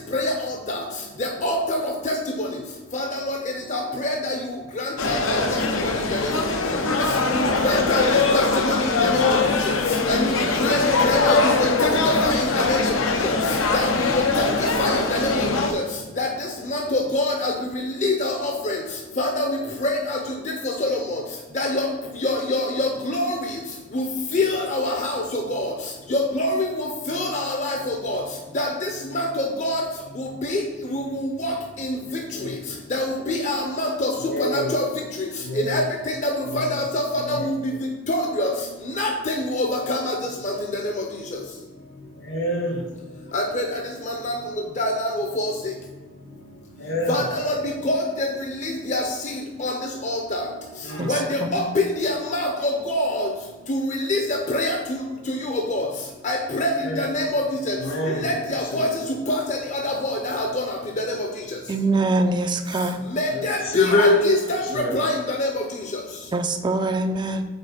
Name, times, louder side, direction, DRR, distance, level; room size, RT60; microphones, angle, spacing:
voice 1, 1.2-1.8 2.1-2.2 2.9-3.0 3.7-4.3 5.0-5.4 7.3-8.0 8.3-8.8 9.0-9.1 9.7-9.8 10.1-10.2 10.6-10.8 11.0-11.9 12.2-12.9 13.2-13.3 13.7-13.9 14.1-14.4 14.8-15.2 15.7-15.8 16.2-16.3 16.7-17.5 18.0-18.8 19.2-19.5 19.8-19.9 21.6-21.9 22.2-23.4 23.9-24.0 24.3-25.2 25.5-25.7 26.1-28.2 28.5-28.7 29.1-29.8 30.5-30.6 30.9-31.5 32.9-34.1 34.5-34.8 35.6-35.8 36.2-37.5 38.1-38.5 39.0-40.1 40.4-40.5 43.3-43.6 44.2-44.3 44.8-45.1 45.4-45.5 47.1-47.5 47.9-48.0 48.6-49.0 49.6-49.7 50.0-50.4 51.1-51.6 52.0-53.3 53.7-53.8 54.1-54.2 54.5-54.8 55.7-55.8 56.2-56.7 57.0-57.4 57.7-57.8 58.2-58.9 59.8-60.5 63.1-65.1 65.4-65.5, left 1 dB, 35° left, 2 dB, 0.6 m, -24 dB
sound 1, 5.0-15.7, left 3 dB, 90° left, 0.7 m, -21 dB
voice 2, 32.1-32.5 34.3-34.7 35.4-35.8 36.4-36.8 37.2-37.5 42.2-42.8 46.8-47.3 50.8-51.1 56.8-57.0 57.8-58.3 58.7-58.9 63.3-65.0, left 1 dB, 75° left, 0 dB, 1.9 m, -25 dB
voice 3, 61.7-63.0 66.3-67.4, right 2 dB, 25° right, 7 dB, 0.3 m, -23 dB
5.3 x 4.2 x 5.9 m, 1.2 s
head